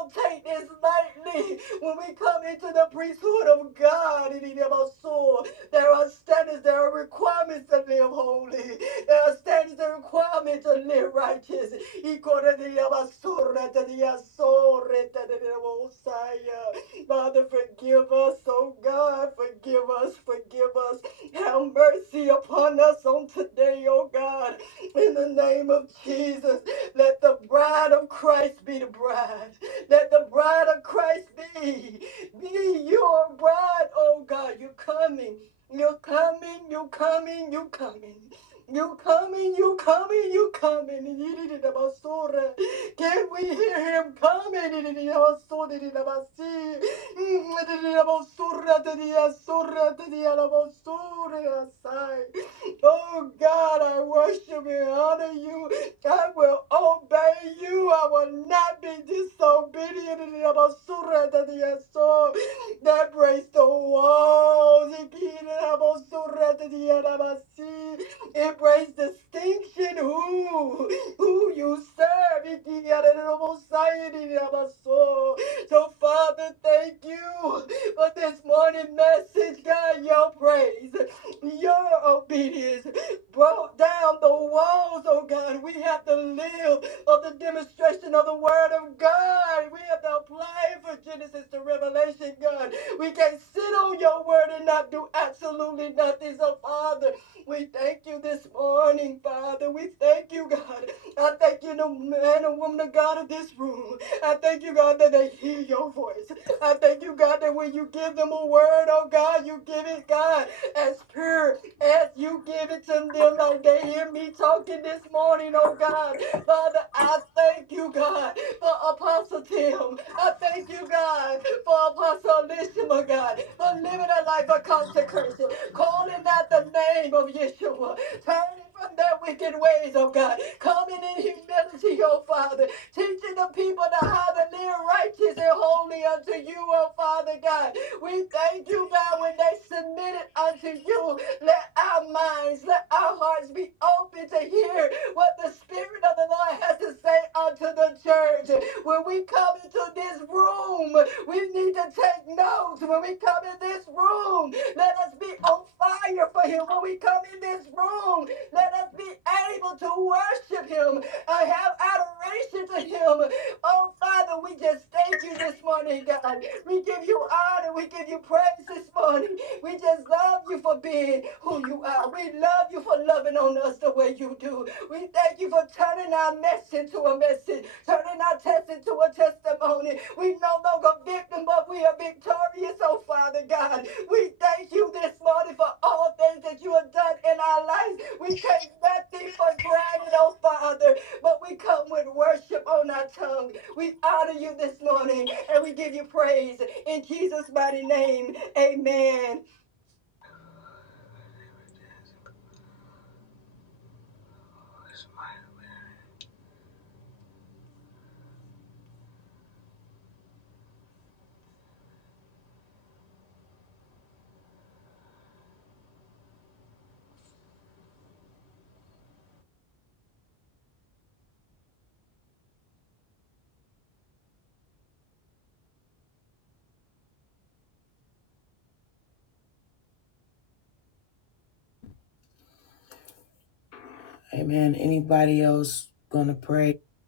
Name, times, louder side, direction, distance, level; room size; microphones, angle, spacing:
voice 1, 0.0-35.4 35.7-38.4 38.7-199.4, right 8 dB, 80° right, 0.8 m, -23 dB
voice 2, 165.1-165.5 188.3-188.5 189.6-189.9 200.2-201.6 201.9-202.0 204.7-206.0, left 4 dB, 85° left, 1.2 m, -34 dB
voice 3, 234.3-235.8 236.1-236.7, left 9 dB, 60° left, 0.7 m, -22 dB
2.6 x 2.0 x 3.2 m
omnidirectional pair, 1.1 m